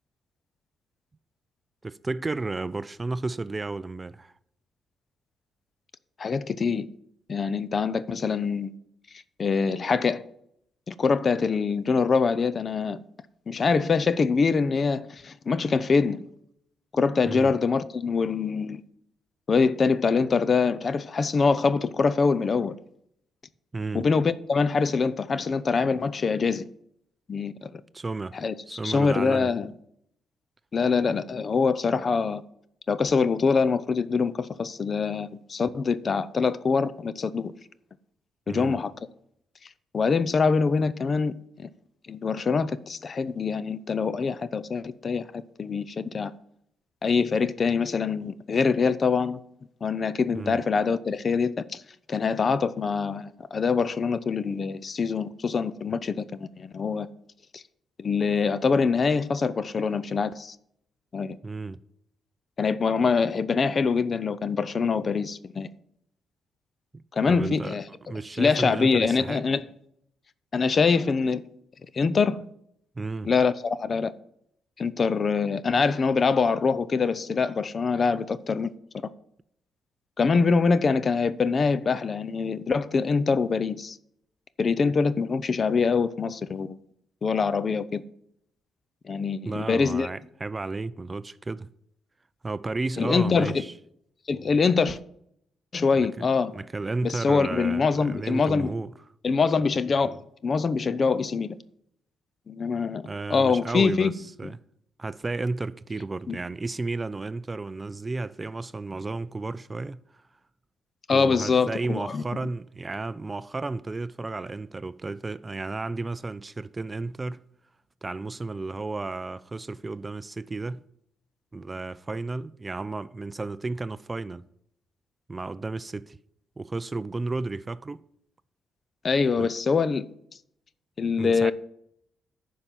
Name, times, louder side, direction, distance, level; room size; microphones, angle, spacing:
voice 1, 1.8-4.3 17.2-17.5 23.7-24.1 27.9-28.4 28.7-29.5 38.5-38.8 50.3-50.6 61.4-61.8 66.9-67.0 67.3-69.4 73.0-73.3 89.5-91.7 92.4-93.7 96.0-98.9 103.1-104.6 105.0-110.3 111.1-117.4 118.0-120.8 121.5-124.4 125.3-126.2 126.6-128.0 129.4-129.5 131.2-131.5, right 3 dB, 25° right, 0.4 m, -33 dB
voice 2, 6.2-6.9 7.3-8.7 9.4-10.2 10.9-13.0 13.5-16.2 16.9-18.8 19.5-22.8 23.9-26.6 27.3-27.8 28.3-29.7 30.7-32.4 32.9-37.5 38.5-38.9 39.9-41.7 42.1-45.3 45.6-46.3 47.0-49.4 49.8-51.8 52.1-57.1 57.5-57.6 58.0-60.6 61.1-61.4 62.6-65.7 67.1-67.8 68.4-69.6 70.5-71.4 71.9-72.4 73.2-74.1 74.8-78.7 80.2-84.0 84.6-86.7 87.2-88.0 89.0-90.1 93.0-93.6 94.3-95.0 95.7-96.5 97.0-98.7 99.2-101.6 102.5-103.0 103.3-104.1 106.3-106.4 111.1-112.2 129.0-130.0 131.0-131.5, left 5 dB, 40° left, 0.5 m, -24 dB
9.8 x 5.5 x 7.4 m
cardioid pair, 90°, 0 cm